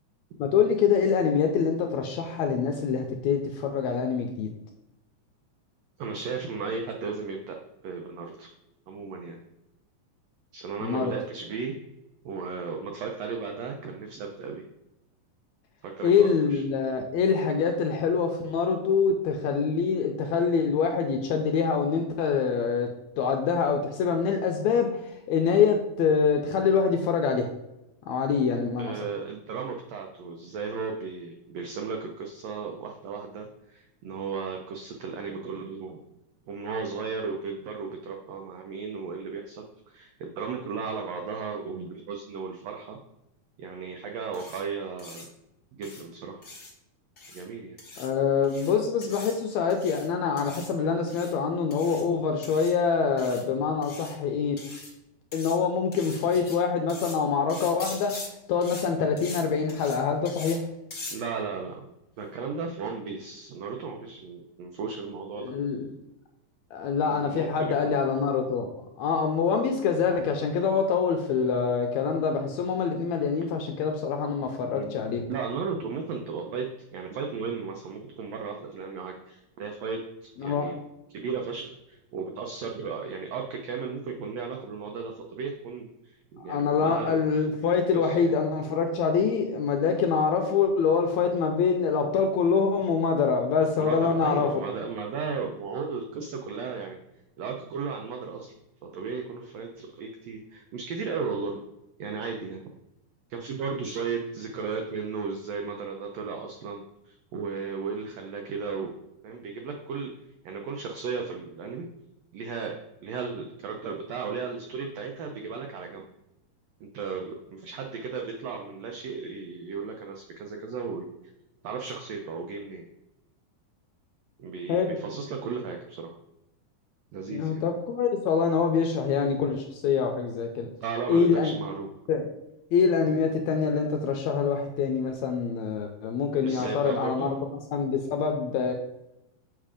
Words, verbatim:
ما تقول لي كده ايه الانميات اللي انت ترشحها للناس اللي هتبتدي تتفرج على انمي جديد؟ انا شايف ان اي حد لازم يبدا ب- بناروتو عموما يعني، عشان انا ما ناروتو. بداتش بيه وما اتفرجت عليه بعدها كان نفسي ابدا بيه. اتفرجت عليه ايه متاخر. ال- ايه الحاجات الحلوة في ناروتو تخلي تخلي الواحد يتشد ليها، او ان انت تعدها او تحسبها من الاسباب ان هي ت- تخلي الواحد يتفرج عليها او عليه، يعني بمعنى صح. آه الدراما بتاعته ازاي هو بي بيرسم لك القصه واحده واحده، ان هو قصه الانمي كله ومن هو صغير وبيكبر وبيتربى مع مين وايه اللي بيحصل. الدراما كلها على بعضها والحزن والفرحه، يعني حاجه واقعيه جدا بصراحه. جميل يعني. أه بص، بس بحسه ساعات، يعني انا على حسب اللي انا سمعته عنه ان هو اوفر شوية، بمعنى اصح ايه، ان هو ممكن فايت واحد مثلا او معركة واحدة تقعد مثلا تلاتين اربعين حلقة، هل ده صحيح؟ لا لا لا، ده الكلام ده في ون بيس. ناروتو ما فيش، ما فيهوش الموضوع ده. ال- لا، انا في ممكن حد قال لي يكون. على ناروتو. اه، ام وان بيس كذلك، عشان كده هو طول في الكلام ده، بحسهم هما الاتنين مليانين، فعشان كده بصراحة انا ما اتفرجتش عليه. لا ناروتو ممكن تبقى فايت، يعني فايت مهم مثلا ممكن تكون مرة واحدة في الأنمي أو حاجة. ده هي فايت اه. يعني كبيرة فشخ وبتأثر، يعني أرك كامل ممكن يكون ليه علاقة بالموضوع ده، فطبيعي تكون يعني انا لا، كلها الفايت قصة. الوحيد انا ما اتفرجتش عليه، ما لكن اعرفه اللي هو الفايت ما بين الابطال كلهم ومادارا، بس هو ده اللي انا مدرة أيوة، اعرفه. ما ده ما ده ما هو القصة كلها يعني الأرك كله عن مدرة أصلا، فطبيعي يكون الفايت فيه كتير، مش كتير قوي والله، يعني عادي يعني. كان في برضه شوية ذكريات منه وازاي مدرة ده طلع أصلا و... وايه اللي خلاه كده و... فاهم، بيجيب لك كل يعني كل شخصية في الأنمي ليها ليها الكاركتر بتاعها وليها الستوري بتاعتها، بيجيبها لك على جنب. انت مفيش حد كده بيطلع من لا شيء ي- يقول لك انا اسمي كذا كذا وتعرف شخصيته او جه منين. بي... حلو. بيفصص لك كل حاجة بصراحة. لذيذ يعني. طب كويس والله ان هو بيشرح يعني كل شخصية او حاجة زي كده. اه لا، ما ايه بيدكش الانميات معلومة. ايه الانميات التانية اللي انت ترشحها لواحد تاني مثلا، آه، ممكن مش زي يعترض على بتاع ناروتو. ناروتو مثلا بسبب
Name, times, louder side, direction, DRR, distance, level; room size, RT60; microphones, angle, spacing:
voice 1, 0.4-4.5 10.8-11.1 16.0-22.9 23.2-27.5 28.1-28.9 48.0-54.6 55.3-58.1 58.5-60.6 65.4-65.9 66.7-68.7 69.0-75.2 80.4-80.7 86.5-94.6 124.7-125.0 127.3-130.7 131.1-131.6 132.1-132.3 132.7-138.7, left 6 dB, 80° left, 3 dB, 1.6 m, -25 dB
voice 2, 6.0-7.6 7.8-8.5 8.9-9.4 10.5-11.8 12.2-14.6 15.8-16.6 28.8-36.0 36.5-43.0 43.6-45.3 45.7-46.4 47.3-47.8 61.1-61.8 62.2-65.5 67.1-68.0 74.7-75.0 75.3-80.8 81.2-87.4 87.9-88.3 93.8-97.0 97.4-98.5 98.9-101.6 102.0-102.6 103.3-108.9 109.2-110.1 110.4-111.9 112.3-116.1 116.8-121.1 121.6-122.9 124.4-126.2 127.1-127.6 130.8-132.0 136.4-137.3, right 5 dB, 85° right, 3 dB, 1.4 m, -35 dB
sound 1, 44.3-44.6 45.0-45.3 45.8-46.0 46.4-46.7 47.2-47.4 47.8-48.1 48.4-48.7 49.0-49.3 49.7-50.1 50.4-50.7 51.1-51.3 51.7-52.0 52.4-52.7 53.2-53.4 53.8-54.1 54.6-54.9 55.3-55.5 55.9-56.6 56.9-57.2 57.5-58.3 58.6-58.9 59.2-59.4 59.7-60.0 60.3-60.6 60.9-61.2, left 3 dB, 30° left, 1.0 m, -42 dB
7.3 x 3.3 x 5.0 m, 0.90 s
omnidirectional pair, 3.7 m